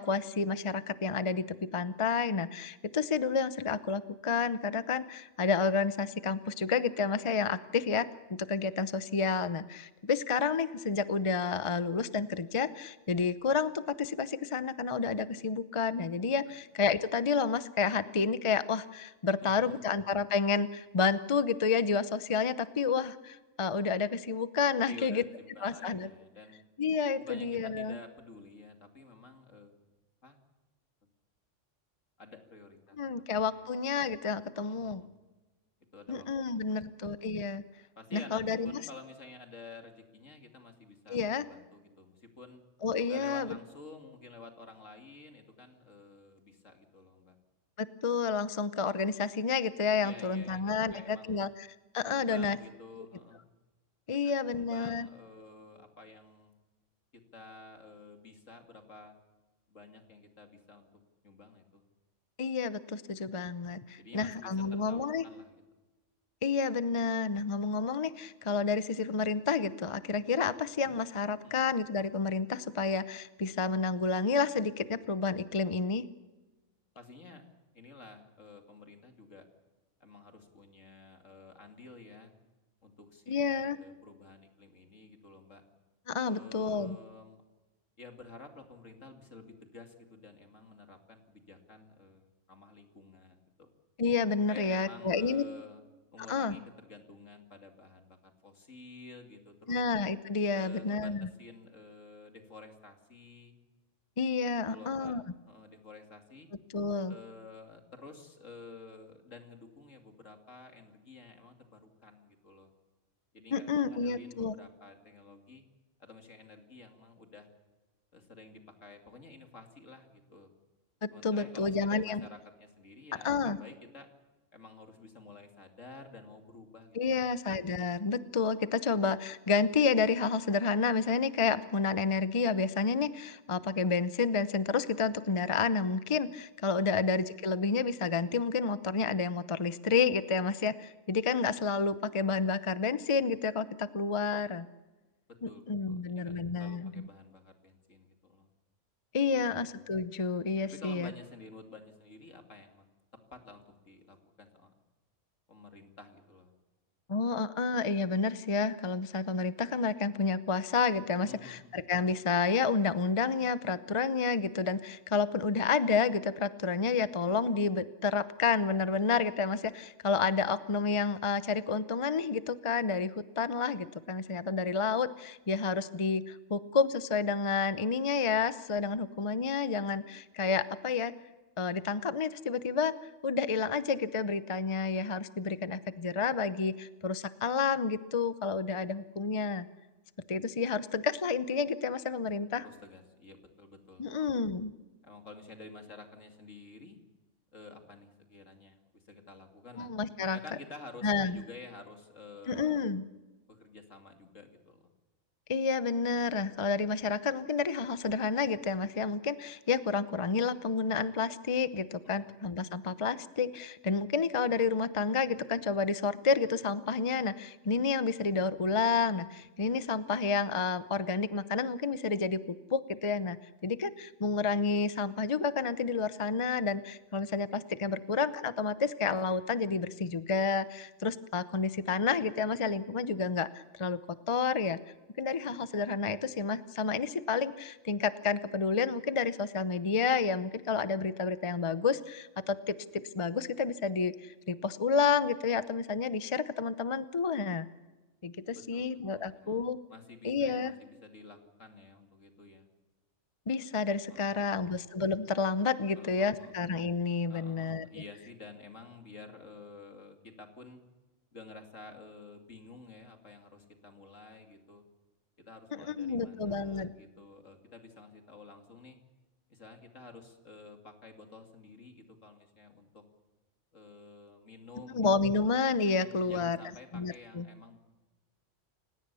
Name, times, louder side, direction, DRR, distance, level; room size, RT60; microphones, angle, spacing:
voice 1, 0.0-25.2 25.6-26.1 26.8-28.0 33.0-35.0 36.1-37.6 38.1-38.8 41.1-41.5 42.8-43.6 47.8-51.7 51.9-52.6 54.1-55.1 62.4-65.2 66.4-76.0 83.3-83.8 86.1-87.0 94.0-95.4 96.3-96.5 99.7-101.3 104.2-105.2 106.7-107.1 113.5-114.5 121.2-122.3 123.2-123.6 126.9-144.7 145.7-147.1 149.1-151.1 157.1-181.1 181.6-182.9 183.2-189.7 190.3-192.6 194.0-194.7 199.8-200.4 201.0-201.4 202.5-203.0 205.5-223.4 223.6-234.0 234.3-234.8 235.2-247.7 248.2-249.8 250.2-250.7 253.5-257.9 265.9-266.9 274.9-276.6 276.9-277.5, left 5 dB, 30° left, 14 dB, 0.7 m, -30 dB
voice 2, 19.4-19.9 24.8-26.6 27.2-29.7 30.2-30.4 32.2-33.7 34.5-35.1 35.9-37.1 38.0-42.6 43.1-47.4 50.0-51.5 52.0-53.4 54.2-56.5 57.1-59.2 59.7-60.9 61.2-61.8 64.0-65.6 71.4-71.6 77.0-77.4 77.7-79.5 80.0-82.3 82.8-85.6 86.2-87.4 88.0-93.7 94.5-95.8 96.1-98.2 98.4-99.8 100.5-103.6 104.7-105.2 105.5-106.5 107.1-112.7 113.3-115.6 116.0-117.5 118.1-120.5 121.1-124.1 124.5-127.3 136.8-137.0 145.3-148.5 149.3-149.7 150.6-152.9 153.3-154.7 155.5-156.5 161.2-161.6 192.6-194.3 195.0-197.0 197.5-199.9 200.3-202.9 203.5-204.9 212.0-212.3 248.6-252.7 254.1-254.8 255.9-256.6 257.3-260.8 261.3-264.8 265.4-269.0 269.5-273.0 273.7-275.3 275.9-277.8, left 3 dB, 80° left, 5 dB, 3.0 m, -51 dB
29.5 x 17.0 x 6.9 m, 1.2 s
omnidirectional pair, 1.3 m